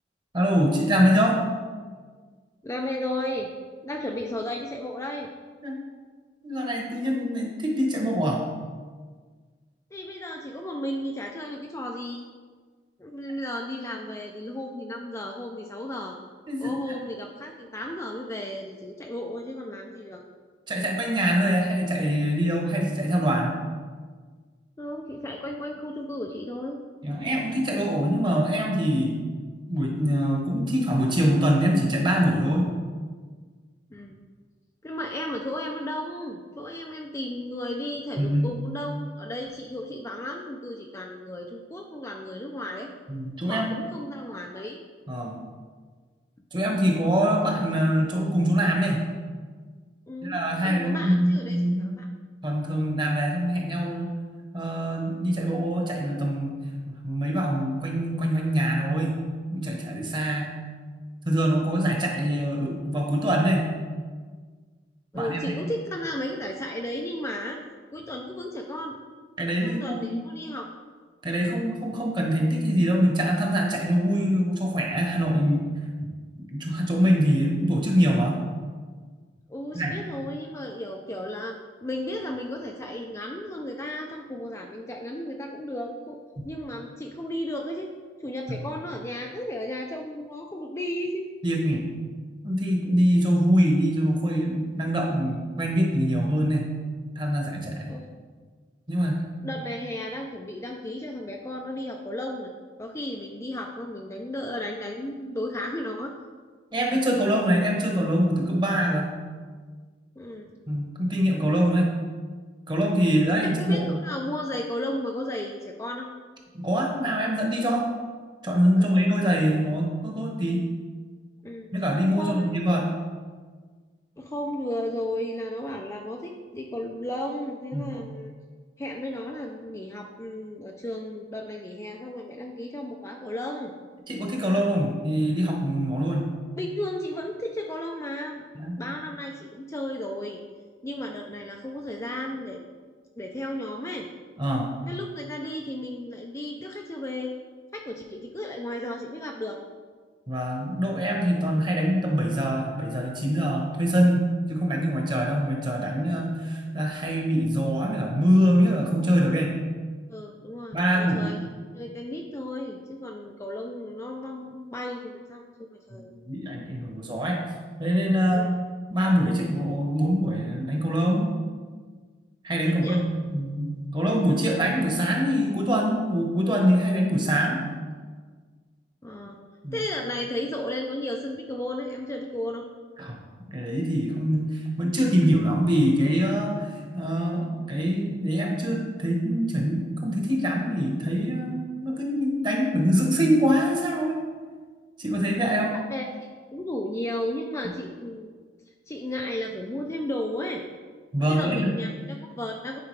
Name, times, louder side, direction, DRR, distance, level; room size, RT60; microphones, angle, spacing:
voice 1, 0.3-1.4 5.6-5.8 6.4-8.4 16.5-16.9 20.7-23.5 27.0-29.2 29.7-32.7 38.2-38.6 43.1-43.8 45.1-45.4 46.5-49.0 50.2-52.0 52.4-54.1 54.5-59.2 59.5-60.6 61.3-63.7 65.1-65.6 69.4-70.2 71.2-75.7 76.4-78.4 79.7-80.0 86.4-86.5 88.5-88.6 91.4-91.8 92.4-96.7 97.2-97.9 98.9-99.2 106.7-109.1 110.7-111.9 112.7-113.9 116.5-117.9 118.4-120.6 121.7-122.9 127.7-127.9 134.1-136.3 138.5-138.8 144.4-144.7 150.3-159.5 160.7-161.3 165.9-167.5 167.8-168.5 168.9-171.3 172.4-177.6 179.6-179.8 183.0-183.2 183.5-194.2 195.0-195.7 201.1-201.7, equal, 25° right, 0 dB, 1.0 m, -24 dB
voice 2, 2.6-3.5 3.8-5.3 9.9-12.2 13.0-16.2 16.6-20.2 24.8-26.8 33.9-34.2 34.8-42.9 43.5-44.8 50.1-52.1 65.1-67.6 67.9-68.9 69.6-70.7 79.5-86.2 86.4-87.9 88.2-91.3 97.9-98.2 99.4-102.5 102.8-106.1 110.2-110.5 113.4-116.1 118.8-119.0 121.4-121.7 122.2-122.6 124.2-128.3 128.8-133.7 136.6-138.5 138.8-140.4 140.8-142.7 143.2-144.1 144.8-147.3 147.7-149.6 160.1-161.5 161.7-166.1 168.3-168.5 172.6-173.0 179.0-179.4 179.7-182.6 195.0-195.1 195.9-198.3 198.9-200.6 201.3-202.8, left 1 dB, 15° left, 1 dB, 0.4 m, -34 dB
9.5 x 4.6 x 3.2 m, 1.5 s
head